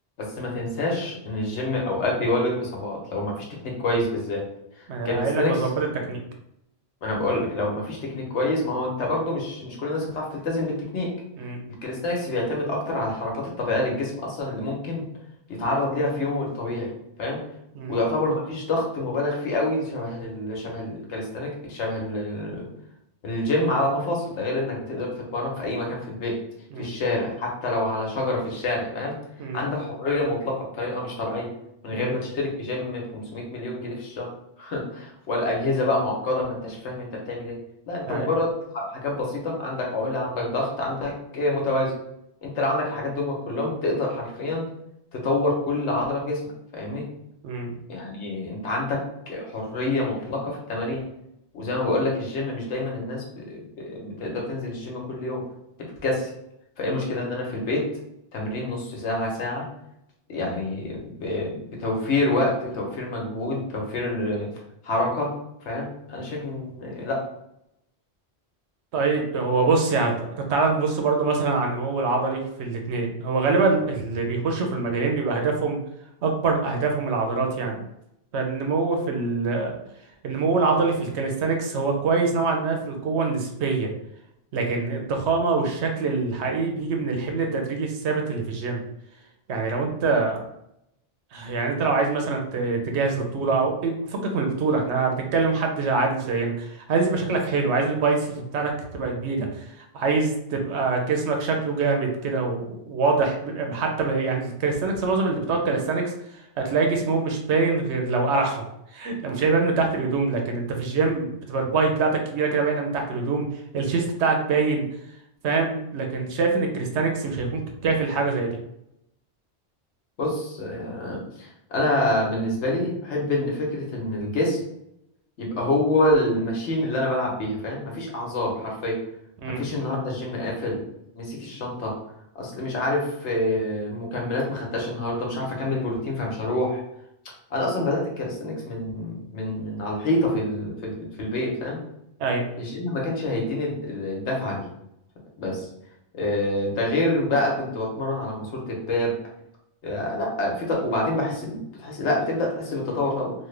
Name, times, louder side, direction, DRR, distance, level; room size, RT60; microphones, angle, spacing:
voice 1, 0.2-4.4 4.8-5.5 7.0-11.1 11.8-15.0 15.5-16.9 17.2-17.4 17.9-22.7 23.2-26.4 26.8-29.1 29.5-31.5 31.8-34.3 34.6-37.6 37.9-41.9 42.4-44.6 45.1-46.4 46.7-47.0 47.9-51.1 51.5-55.4 56.0-56.3 56.8-57.8 58.3-59.7 60.3-64.5 64.8-65.3 65.6-67.2 120.2-124.6 125.4-129.0 129.4-130.8 131.1-131.9 132.3-136.8 137.5-141.8 142.6-144.6 145.4-145.7 146.1-149.1 149.8-153.3, left 1 dB, 85° left, -1 dB, 1.2 m, -27 dB
voice 2, 4.9-6.2 11.4-11.6 17.7-18.0 26.7-26.9 29.4-29.6 31.9-32.1 38.1-38.3 47.4-47.8 68.9-75.8 76.2-77.8 78.3-79.8 80.2-83.9 84.5-88.8 89.5-90.5 91.3-108.6 108.9-114.9 115.4-118.5 129.4-129.7 142.2-142.5, right 4 dB, 80° right, 3 dB, 0.9 m, -24 dB
3.2 x 2.1 x 3.2 m, 0.80 s
omnidirectional pair, 1.1 m